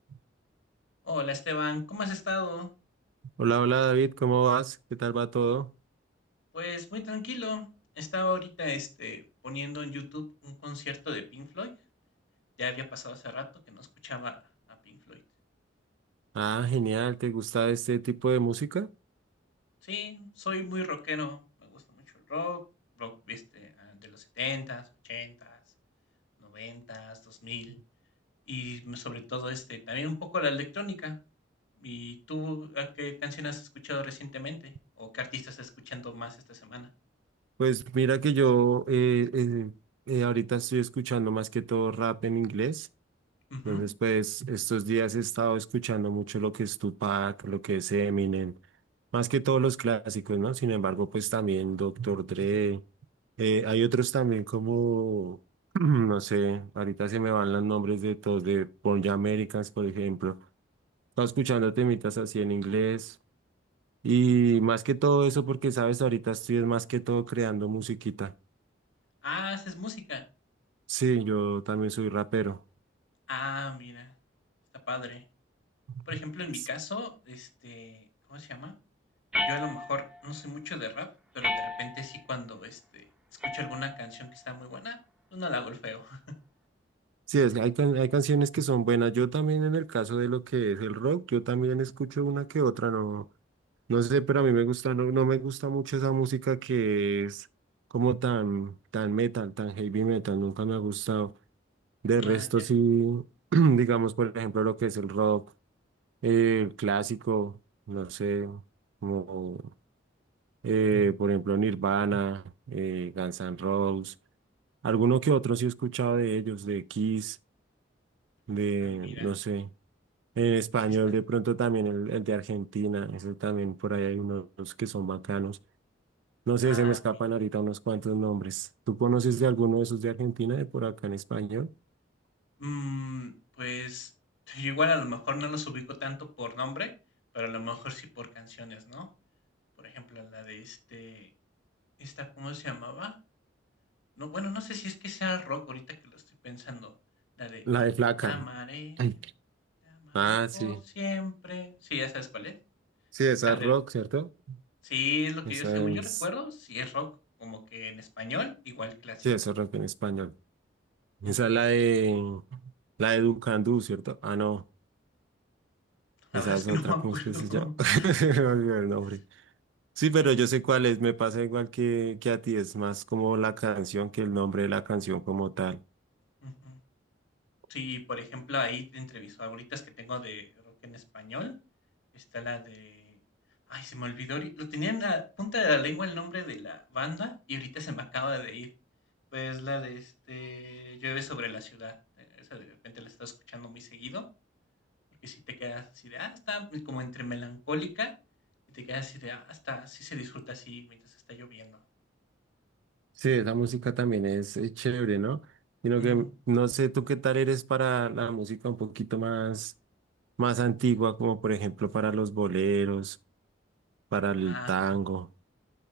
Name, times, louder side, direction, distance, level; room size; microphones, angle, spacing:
voice 1, 1.0-2.7 6.5-7.7 8.0-11.7 12.6-14.4 14.8-15.2 19.9-22.6 23.0-25.6 26.4-27.8 28.5-31.1 31.8-36.9 43.5-43.8 69.2-70.2 73.3-74.1 74.9-75.2 76.1-78.0 78.3-78.7 79.4-81.1 81.3-83.0 83.5-85.0 85.3-86.2 102.2-102.6 118.8-119.3 126.6-127.0 132.6-134.1 134.5-136.9 137.3-139.1 139.8-141.3 142.0-143.1 144.2-146.9 147.4-147.9 148.2-149.0 149.8-152.6 153.5-153.7 154.8-157.1 157.4-159.2 161.2-161.6 166.3-168.1 170.2-170.4 176.4-176.8 177.7-180.5 180.8-181.5 182.1-183.2 183.7-188.7 189.3-194.2 195.2-198.1 198.7-201.8 206.0-206.3 214.4-214.8, left 3 dB, 80° left, 1.5 m, -36 dB
voice 2, 3.4-5.7 16.3-18.9 37.6-39.7 40.1-42.9 43.6-48.5 49.1-52.8 53.4-55.4 55.7-60.4 61.2-63.1 64.0-68.3 70.9-72.6 75.9-76.2 87.3-93.2 93.9-97.5 97.9-101.3 102.0-103.3 103.5-105.4 106.2-107.5 107.9-108.6 109.0-109.6 110.6-114.1 114.8-117.4 118.5-119.7 120.4-125.6 126.5-131.7 147.7-148.4 149.0-149.2 150.1-150.8 153.1-154.6 155.6-156.0 159.2-160.3 161.2-162.6 163.0-164.6 166.3-169.2 170.0-175.8 203.2-205.4 205.8-209.7 210.4-213.2 214.1-215.3, right 6 dB, 75° right, 0.4 m, -27 dB
sound 1, 79.3-80.2 81.4-82.2 83.4-84.2, left 2 dB, 5° right, 0.5 m, -33 dB
12.0 x 4.4 x 3.5 m
head